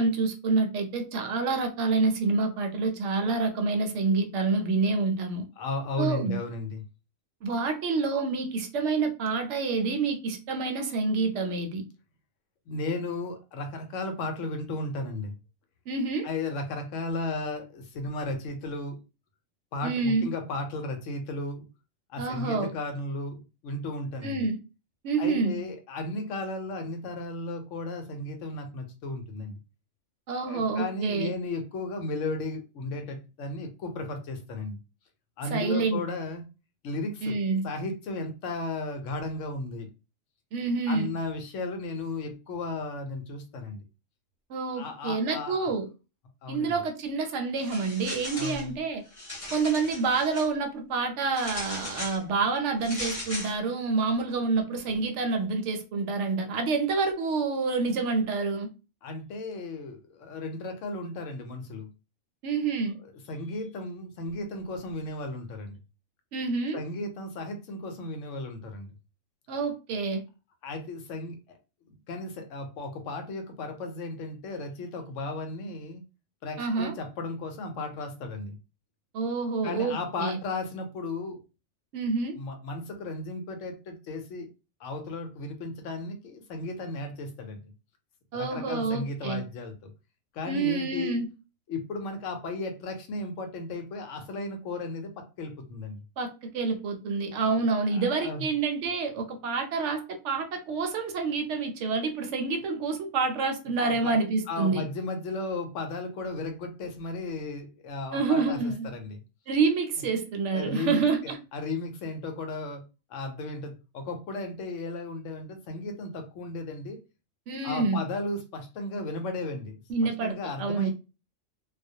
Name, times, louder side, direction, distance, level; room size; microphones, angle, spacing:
voice 1, 0.0-5.4 6.0-6.4 7.4-11.8 15.9-16.3 19.8-20.3 22.2-22.7 24.2-24.6 25.0-25.6 30.3-31.3 35.5-36.0 37.2-37.7 40.5-41.1 44.5-45.9 46.5-49.0 49.5-58.7 62.4-63.0 66.3-66.8 69.5-70.2 76.6-76.9 79.1-80.4 81.9-82.4 88.3-89.4 90.5-91.3 96.2-104.9 108.1-108.9 109.5-111.4 117.5-118.0 119.9-120.9, right 4 dB, 70° right, 0.9 m, -28 dB
voice 2, 5.6-6.8 12.7-15.3 16.2-19.0 19.7-21.7 22.1-24.4 25.2-29.6 30.5-34.8 35.4-36.4 36.8-37.4 37.6-39.9 40.9-43.8 44.8-45.7 46.4-46.8 48.3-48.8 59.0-61.9 63.0-65.8 66.7-68.9 70.6-71.6 72.1-76.0 76.4-78.6 79.6-81.4 82.4-84.5 84.8-87.6 88.3-89.9 90.3-91.2 91.7-96.0 97.4-98.5 103.8-104.2 104.5-109.2 110.5-112.8 113.1-117.0 117.6-119.8 120.2-120.9, left 2 dB, 80° left, 0.9 m, -35 dB
sound 1, 47.6-48.7 49.1-50.5 51.3-52.2 52.8-53.6, left 2 dB, 35° left, 0.6 m, -38 dB
2.3 x 2.1 x 2.7 m
omnidirectional pair, 1.3 m